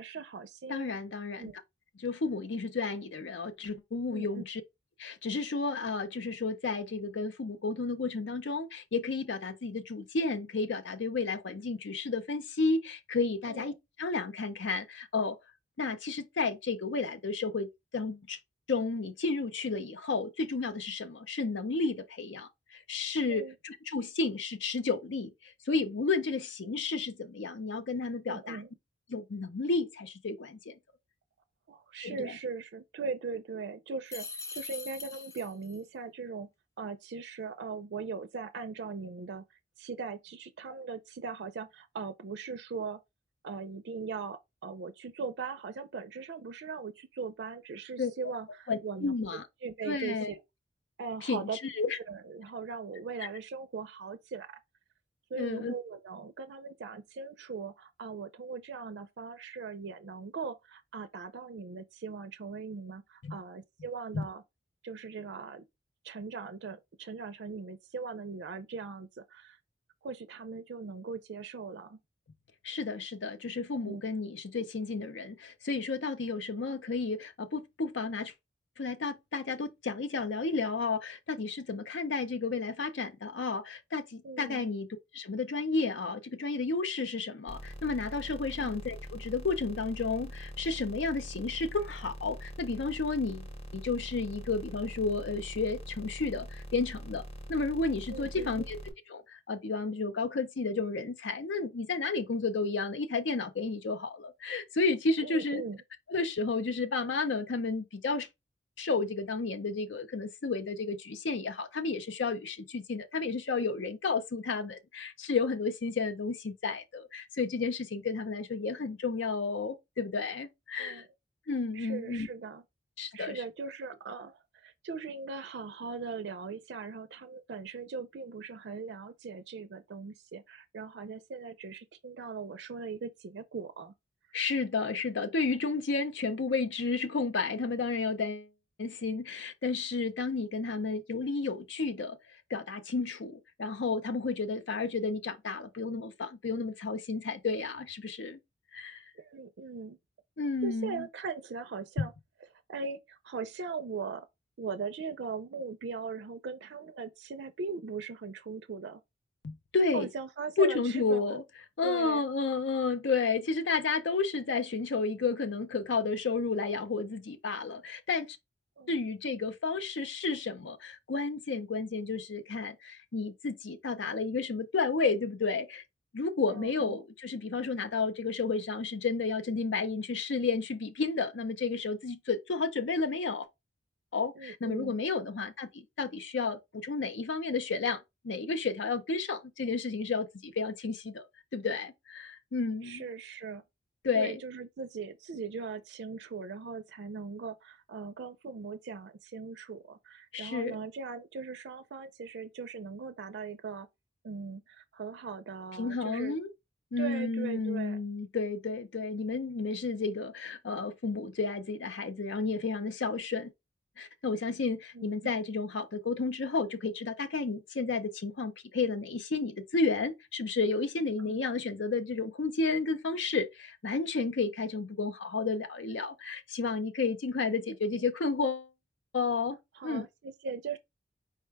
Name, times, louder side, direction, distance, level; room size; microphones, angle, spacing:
voice 1, 0.0-0.9 1.4-1.6 4.1-4.4 13.5-13.8 23.3-23.5 28.3-28.7 31.7-34.3 34.5-36.5 36.8-39.4 39.8-43.0 43.4-50.4 51.0-51.6 52.1-54.6 55.3-64.4 64.8-65.7 66.0-69.6 70.0-72.0 73.7-74.0 84.2-84.7 88.6-88.7 98.1-98.6 105.2-105.8 120.8-121.1 121.7-122.6 123.1-133.9 149.2-150.0 150.6-152.1 152.7-154.3 154.6-159.0 159.9-161.2 161.8-162.2 168.8-169.0 176.5-177.0 184.4-185.0 192.8-193.6 194.1-203.9 204.2-206.4 207.0-208.0 214.9-215.3 221.2-221.4 229.8-230.8, right 5 dB, 65° right, 0.4 m, -39 dB
voice 2, 0.7-1.5 2.0-4.6 5.0-13.7 14.0-15.4 15.8-17.7 17.9-18.4 18.7-28.6 29.1-30.7 32.0-32.3 48.0-48.1 48.7-49.5 49.9-50.3 51.2-51.4 51.8-52.0 55.4-55.7 63.2-63.4 64.1-64.2 72.6-78.3 78.8-84.9 85.1-93.5 93.7-97.2 97.5-98.8 99.1-105.6 106.1-108.3 108.8-121.0 121.5-122.3 123.0-123.4 134.3-138.5 138.8-142.2 142.5-148.4 148.7-149.0 150.4-151.0 152.0-152.1 159.4-160.1 160.6-161.4 161.8-168.4 168.9-175.8 176.1-183.5 184.1-188.0 188.2-191.2 191.5-193.1 194.0-194.4 200.3-200.8 205.8-206.5 206.9-213.5 214.0-228.7 229.1-229.6 229.8-230.0, left 4 dB, 75° left, 0.5 m, -32 dB
sound 1, 34.1-35.8, left 4 dB, 15° left, 0.4 m, -42 dB
sound 2, 87.5-98.9, equal, 35° left, 0.9 m, -44 dB
4.6 x 2.2 x 4.5 m
head